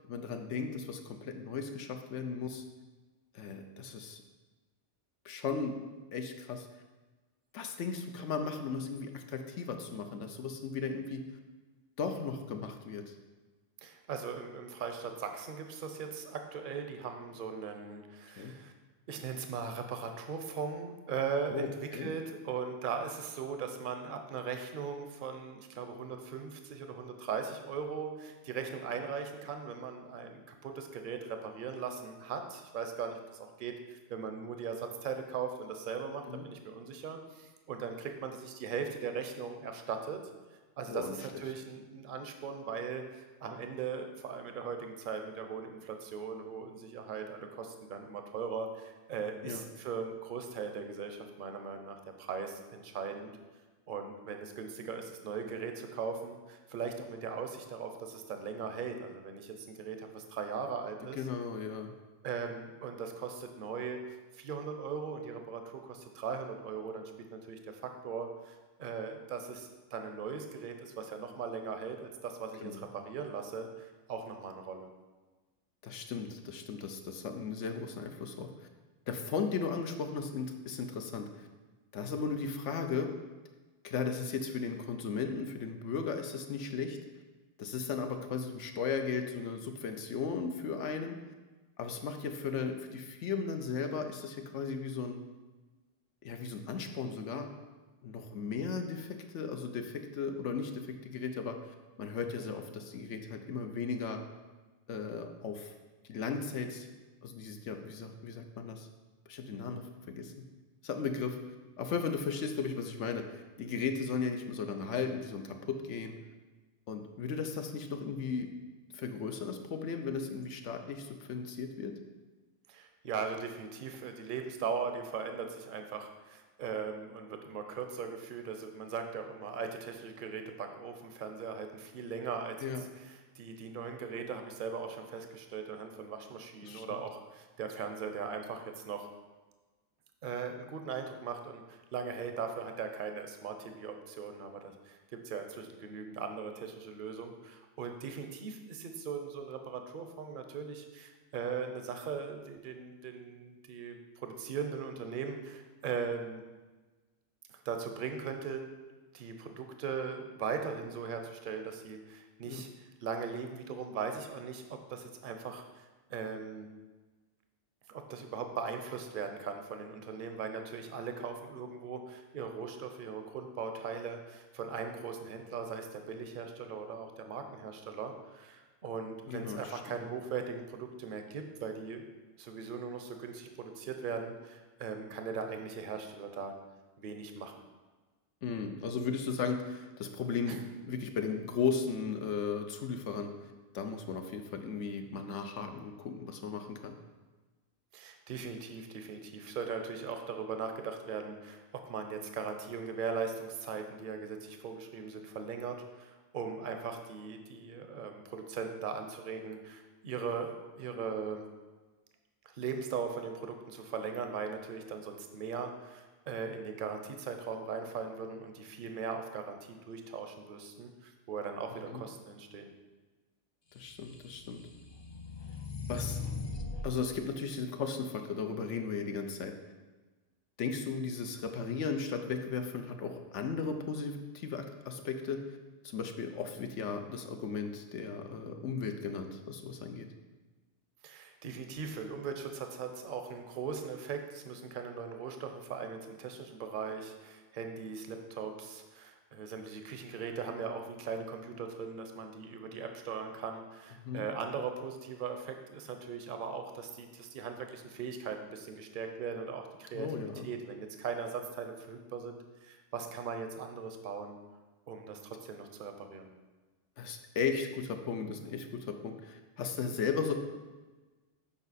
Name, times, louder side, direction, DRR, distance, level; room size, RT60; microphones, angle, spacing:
voice 1, 0.1-2.6 3.3-4.2 5.2-5.8 6.1-6.7 7.5-11.2 12.0-13.1 18.4-18.5 21.5-22.1 36.2-36.4 40.9-41.2 49.4-49.6 61.2-61.9 72.6-72.8 75.8-78.5 79.1-81.5 81.9-83.1 83.8-87.0 87.6-91.2 91.8-95.2 96.2-97.5 98.0-101.6 102.0-104.2 104.9-105.7 106.1-106.9 107.2-108.9 109.3-110.3 110.8-111.4 111.8-116.1 116.9-118.5 118.9-122.0 132.6-132.8 136.6-137.0 162.5-162.6 179.3-180.0 188.4-193.3 193.7-197.0 221.9-222.0 223.7-224.6 225.9-226.2 226.8-229.6 230.6-235.6 235.8-240.1 254.0-254.2 259.9-260.5 267.0-270.3, left 5 dB, 80° left, 6 dB, 1.0 m, -36 dB
voice 2, 13.8-18.7 19.1-40.2 40.8-53.3 53.9-61.2 62.2-74.9 122.7-139.1 140.2-156.4 157.6-158.6 159.1-166.7 167.9-182.1 182.4-186.6 187.0-187.5 190.5-190.6 197.9-211.4 212.4-222.7 241.0-264.4 264.9-266.3, right 6 dB, 50° right, 6 dB, 0.7 m, -39 dB
sound 1, 224.0-226.9, left 4 dB, 40° left, 0.3 m, -39 dB
7.2 x 5.0 x 4.1 m, 1.2 s
omnidirectional pair, 1.2 m